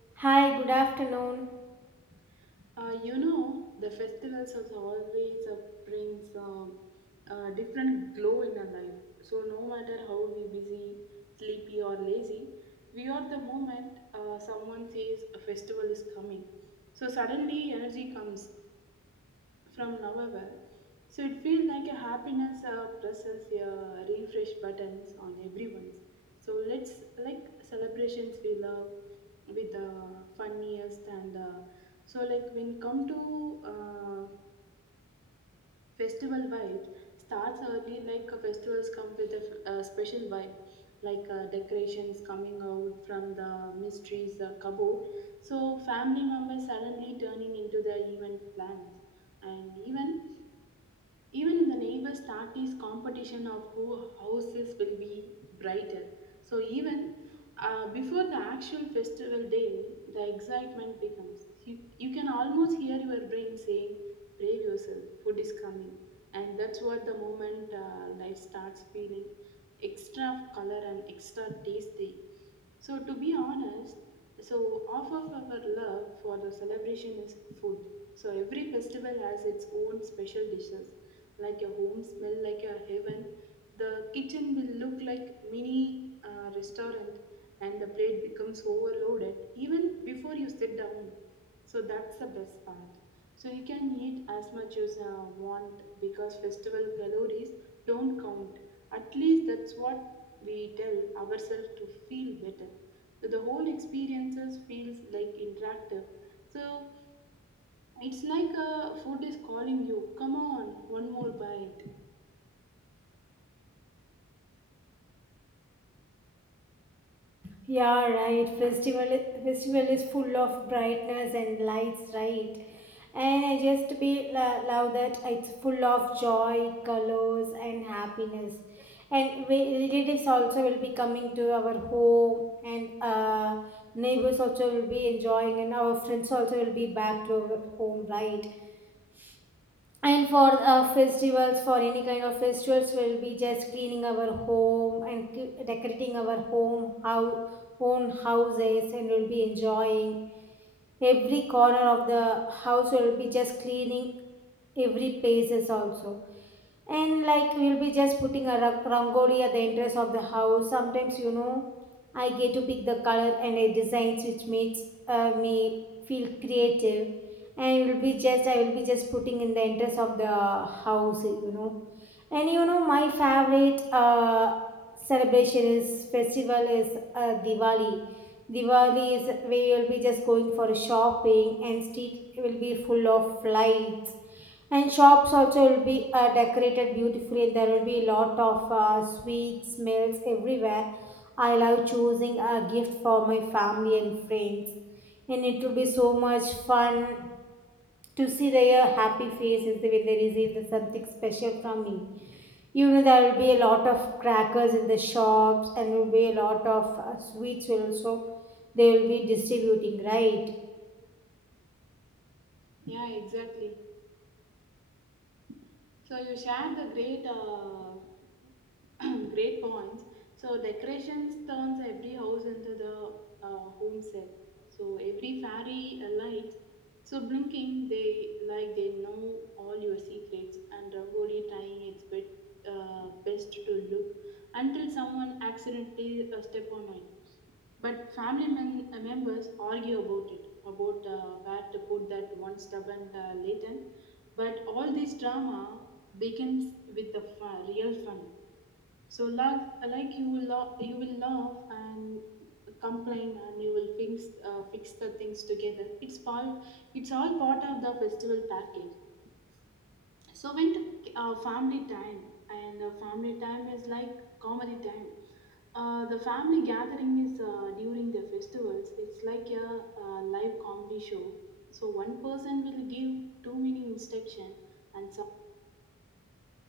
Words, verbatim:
Hi, good afternoon. Uh, you know, the festivals also always uh, brings um, a different glow in our life. So no matter how we busy, sleepy or lazy, we are the moment uh, someone says a festival is coming. So suddenly energy comes from nowhere. So it feels like a happiness uh, presses a refresh buttons on everyone's. So let's like celebrations we love with the funniest and uh, so like when come to uh, festival vibes starts early like uh, festivals come with a, f- a special vibe like uh, decorations coming out from the mysteries uh, cupboard, so family members suddenly turning into the event plans, and even even in the neighbors start this competition of who houses will be brighter. So even uh, before the actual festival day, the excitement becomes. You, you can almost hear your brain saying, "Brave yourself, food is coming," and that's what the moment uh, life starts feeling extra color and extra tasty. So to be honest, so half of our love for the celebration is food. So every festival has its own special dishes. Like your home smell like a heaven. The kitchen will look like mini uh, restaurant, and the plate becomes overloaded even before you sit down. So that's the best part. So you can eat as much as you uh, want because festival calories don't count. At least that's what we tell ourselves to feel better. So the whole experiences feels like interactive. So it's like a food is calling you. Come on, one more bite. Yeah, right. Festival festival is full of brightness and lights, right? And I just be lo- love that it's full of joy, colors, and happiness. And we, relatives also will be coming to our home, and uh, neighbors also will be enjoying, and our friends also will be back to our home, right? And for uh, festivals, for any kind of festivals, we'll be just cleaning our home and c- decorating our home, how, own houses, and we'll be enjoying. Every corner of the house will be just cleaning every places also. And like we'll be just putting a ra- rangoli at the entrance of the house. Sometimes, you know, I get to pick the color and the designs which makes uh, me feel creative. And will be just I will be just putting in the entrance of the house, you know. And you know, my favorite uh, celebration is festival is uh, Diwali. Diwali is we will be just going for shopping, and street will be full of lights, and shops also will be uh, decorated beautifully. There will be a lot of uh, sweet smells everywhere. I love choosing a gift for my family and friends, and it will be so much fun to see their happy faces when they receive something special from me. You know, there will be a lot of crackers in the shops, and will be a lot of uh, sweets also they will be distributing, right? Yeah, exactly. So you shared the great uh, great points. So decorations turns every house into the uh, home set. So every fairy uh, lights, so blinking, they like they know all your secrets, and Rangoli trying its bit, uh, best to look until someone accidentally uh, step on it. But family men, uh, members argue about it, about uh, where to put that one stubborn uh, Leighton. But all this drama begins with the fun, real fun. So like, like you will laugh, you will laugh and complain, and you will fix uh, fix the things together. It's part, it's all part of the festival package. So when to uh, family time, and uh, family time is like comedy time. Uh, the family gathering is uh, during the festivals. It's like a, uh live comedy show. So one person will give too many instruction, and some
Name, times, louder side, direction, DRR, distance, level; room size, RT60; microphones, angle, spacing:
voice 1, 0.2-1.5 117.7-122.5 123.1-128.5 129.1-133.6 133.9-138.4 140.0-147.4 147.8-150.2 151.0-154.1 154.8-156.1 156.9-161.6 162.1-164.7 165.1-165.7 166.1-167.1 167.6-171.7 172.3-174.5 175.1-175.8 176.1-176.8 177.1-178.0 178.5-182.1 182.4-183.9 184.7-190.8 191.4-194.6 195.3-197.3 198.2-202.0 202.7-208.2 208.7-210.4, equal, 10° right, 2 dB, 0.8 m, -25 dB
voice 2, 2.8-6.8 7.3-8.9 9.2-11.0 11.4-12.5 12.9-16.5 17.0-18.4 19.8-20.6 21.1-25.9 26.5-27.4 27.7-28.9 29.5-31.6 32.1-34.3 36.0-36.9 37.3-40.5 41.0-45.1 45.4-48.9 49.4-50.2 51.3-55.3 55.6-56.0 56.5-57.1 57.6-61.3 61.7-64.0 64.4-66.0 66.3-69.3 69.8-72.2 72.8-73.9 74.4-77.3 77.6-77.8 78.2-80.9 81.4-83.2 83.8-87.1 87.6-91.1 91.7-92.9 93.4-97.5 97.9-98.5 98.9-100.0 100.4-102.7 103.2-106.1 106.5-106.9 108.0-111.7 212.8-213.7 216.1-218.1 218.4-218.5 219.0-220.0 220.4-223.1 223.4-224.3 224.8-226.5 227.1-232.3 232.6-234.1 234.5-237.0 237.8-240.4 240.6-243.8 244.4-245.9 246.1-248.3 249.1-252.2 252.8-258.9 260.3-264.1 264.4-265.1 265.7-271.4 271.8-274.6 274.9-275.2, right 2 dB, 65° right, 6 dB, 0.6 m, -34 dB
10.5 x 5.0 x 4.0 m, 1.4 s
head